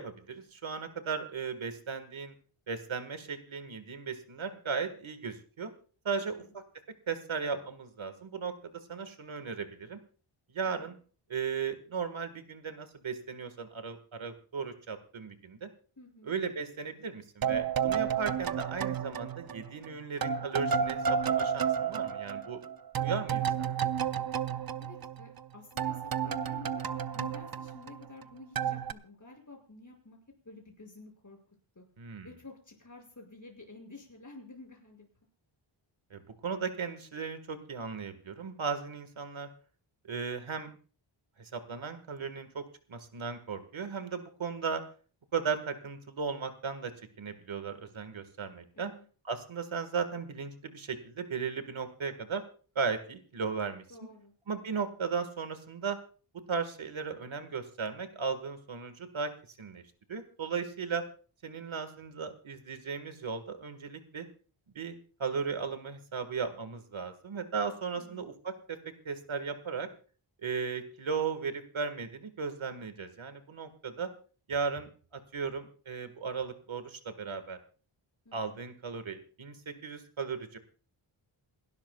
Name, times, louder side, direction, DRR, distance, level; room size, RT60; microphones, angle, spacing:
voice 1, 0.0-2.4 2.7-5.7 6.1-6.4 7.1-8.5 8.9-10.0 10.5-11.0 11.3-15.7 16.2-22.6 23.0-23.8 32.0-32.3 36.1-39.5 40.1-40.7 41.4-42.6 42.9-44.8 45.3-46.9 47.2-48.9 49.3-52.4 52.8-53.8 54.5-56.0 56.5-59.3 59.6-59.8 60.1-61.0 61.4-64.3 64.8-68.8 69.1-69.9 70.4-74.1 74.5-77.6 78.3-80.6, right 5 dB, 65° right, 9 dB, 1.8 m, -36 dB
voice 2, 10.6-10.9 16.0-16.3 24.8-26.8 27.1-30.2 30.4-31.4 31.7-31.8 32.2-35.1 48.7-49.1 53.9-54.3 67.9-68.3 78.2-78.6, left 3 dB, 35° left, 1 dB, 6.3 m, -51 dB
sound 1, 17.4-19.9 20.2-25.5 25.8-28.2 28.6-28.9, right 7 dB, 45° right, 0.6 m, -31 dB
28.0 x 12.0 x 2.3 m, 0.40 s
wide cardioid pair, 85°, 50 cm